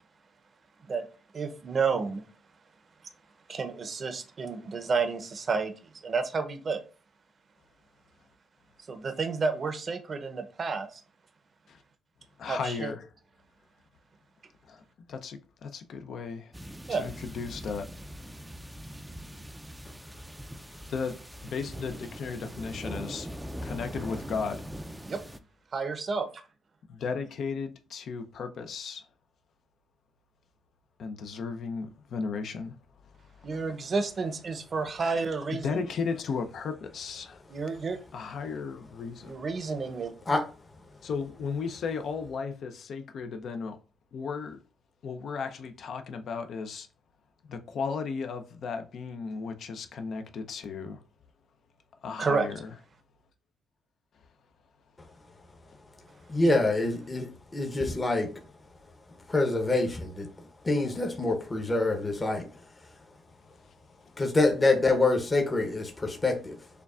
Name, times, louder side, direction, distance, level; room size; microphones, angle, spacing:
voice 1, 1.3-2.2 3.5-5.7 6.0-6.8 8.9-11.0 12.5-12.9 16.9-17.0 25.0-25.2 25.7-26.3 33.4-35.8 37.5-38.0 39.2-40.1 52.2-52.5 56.4-56.6, right 4 dB, 45° right, 0.7 m, -30 dB
voice 2, 12.4-13.1 14.7-14.8 15.1-16.5 16.9-17.9 20.9-23.3 23.6-24.7 26.9-29.0 31.0-32.8 35.5-37.4 38.1-39.3 41.0-43.8 44.1-44.6 45.0-46.9 47.5-51.0 52.0-52.7, left 5 dB, 65° left, 0.6 m, -35 dB
sound 1, 16.5-25.4, equal, 5° right, 0.4 m, -41 dB
voice 3, 56.3-58.3 58.8-58.9 59.3-60.3 60.6-63.0 64.2-66.7, left 2 dB, 25° left, 0.9 m, -26 dB
6.6 x 2.3 x 2.4 m
cardioid pair, 90°, 0 cm